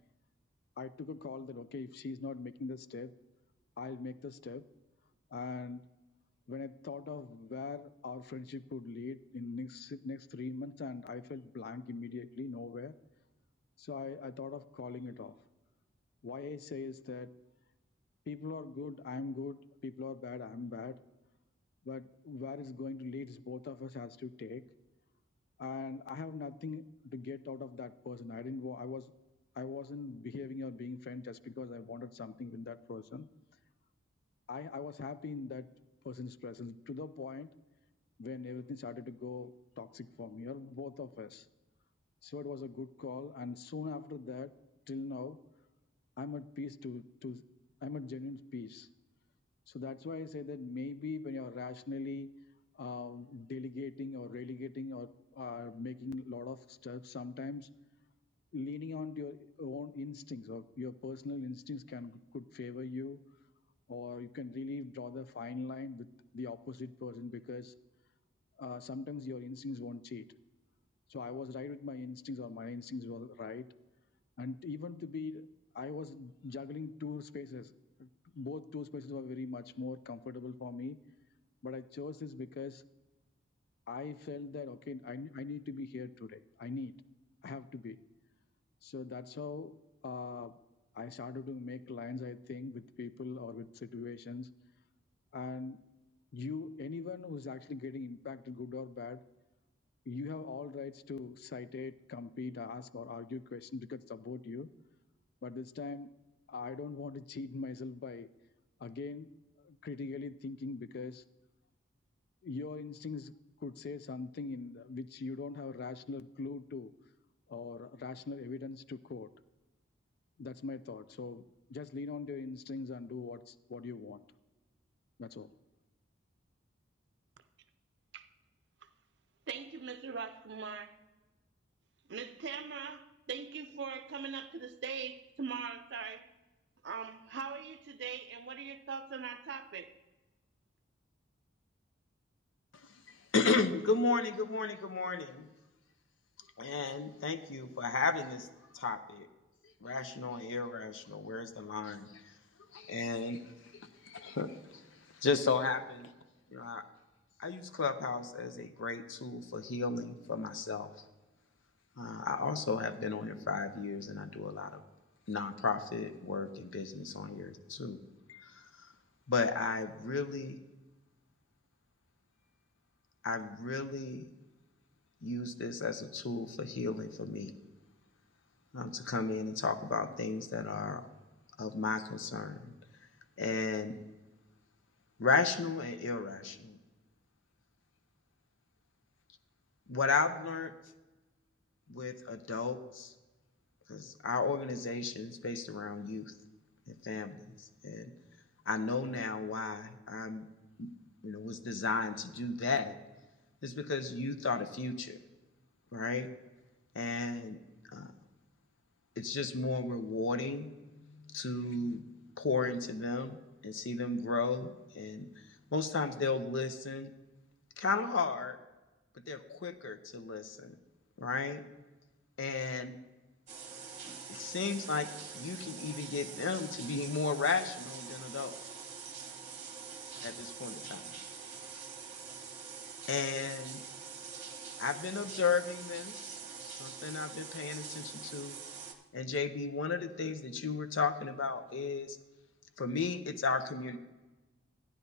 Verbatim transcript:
I took a call that, okay, if she's not making the step, I'll make the step. And when I thought of where our friendship would lead in next next three months, and I felt blank immediately, nowhere. So I, I thought of calling it off. Why I say is that people are good, I'm good, people are bad, I'm bad. But where it's going to lead is both of us has to take. And I have nothing to get out of that person. I didn't. I was. I wasn't behaving or being friend just because I wanted something with that person. I, I was happy in that person's presence to the point when everything started to go toxic for me or both of us. So it was a good call. And soon after that, till now, I'm at peace to, to I'm at genuine peace. So that's why I say that maybe when you're rationally um, delegating or relegating or uh, making a lot of steps, sometimes leaning on to your own instincts or your personal instincts can could favor you, or you can really draw the fine line with the opposite person because uh, sometimes your instincts won't cheat. So I was right with my instincts, or my instincts were right. And even to be, I was juggling two spaces. Both two spaces were very much more comfortable for me. But I chose this because I felt that, okay, I, I need to be here today. I need, I have to be. So that's how uh, I started to make lines, I think, with people or with situations. And you, anyone who's actually getting impacted, good or bad, you have all rights to citate, compete, ask, or argue questions because it's about you. But this time, I don't want to cheat myself by, again, critically thinking, because your instincts could say something in which you don't have a rational clue to or rational evidence to quote. That's my thought. So just lean on to your instincts and do what's, what you want. That's all. Thank you, Mister Rajkumar. Miz Tamara, thank you for coming up to the stage. Tamara, sorry. Um, how are you today, and what are your thoughts on our topic? Good morning, good morning, good morning. And thank you for having this topic, rational and irrational, where's the line? And just so happened, you know, I, I use Clubhouse as a great tool for healing for myself. Uh, I also have been on here five years, and I do a lot of nonprofit work and business on here too. But I really, I really use this as a tool for healing for me, um, to come in and talk about things that are of my concern. And rational and irrational. What I've learned with adults, because our organization is based around youth and families, and I know now why I'm, you know, was designed to do that. It's because youth are the future, right? And uh, it's just more rewarding to pour into them and see them grow. And most times they'll listen, kind of hard, but they're quicker to listen, right? And it seems like you can even get them to be more rational than adults at this point in time. And I've been observing this, something I've been paying attention to. And J B, one of the things that you were talking about is, for me, it's our community.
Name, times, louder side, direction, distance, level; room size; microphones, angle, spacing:
voice 1, 0.8-3.1 3.8-4.6 5.3-5.9 6.5-12.9 13.8-15.3 16.2-17.4 18.3-20.9 21.8-24.6 25.6-29.1 29.6-33.3 34.5-35.7 36.0-37.5 38.2-41.5 42.2-44.5 44.9-45.4 46.2-47.4 47.8-48.9 49.7-52.3 52.7-57.7 58.5-63.2 63.9-66.1 66.3-67.7 68.6-70.3 71.1-73.7 74.4-75.5 75.7-77.7 78.0-81.0 81.6-82.8 83.9-87.0 87.4-88.0 88.8-89.8 90.0-90.6 90.9-94.5 95.3-95.8 96.3-99.2 100.1-104.7 105.4-106.1 106.5-108.3 108.8-109.3 109.6-111.2 112.4-116.9 117.5-119.3 120.4-121.4 121.7-124.2 125.2-125.5, left 4 dB, 50° left, 0.3 m, -42 dB
voice 2, 129.5-131.0 132.1-136.3 136.8-139.9, right 6 dB, 60° right, 0.5 m, -41 dB
voice 3, 143.1-145.5 146.6-148.5 148.7-149.3 149.8-152.2 152.7-153.4 153.7-154.9 155.1-156.1 156.5-156.8 157.4-160.9 162.0-164.8 165.3-168.0 168.3-168.7 169.3-170.6 173.2-174.3 175.2-177.5 178.7-181.1 181.6-182.7 183.4-183.9 185.2-186.8 189.9-190.7 191.9-193.1 193.9-196.3 196.9-198.1 198.7-200.5 200.8-200.9 201.2-202.9 203.6-205.2 205.9-206.3 206.9-207.6 207.9-208.1 209.2-210.7 211.0-212.0 212.4-213.4 213.6-215.3 215.7-217.1 217.8-218.6 219.3-220.8 221.2-221.6 222.4-223.0 224.3-225.1 225.3-228.5 230.2-231.0 233.1-233.8 234.8-236.4 236.6-238.6 239.1-242.2 242.8-244.0, left 4 dB, 80° left, 0.7 m, -34 dB
sound 1, 223.5-238.9, right 6 dB, 35° right, 1.0 m, -45 dB
14.5 x 10.0 x 2.7 m
head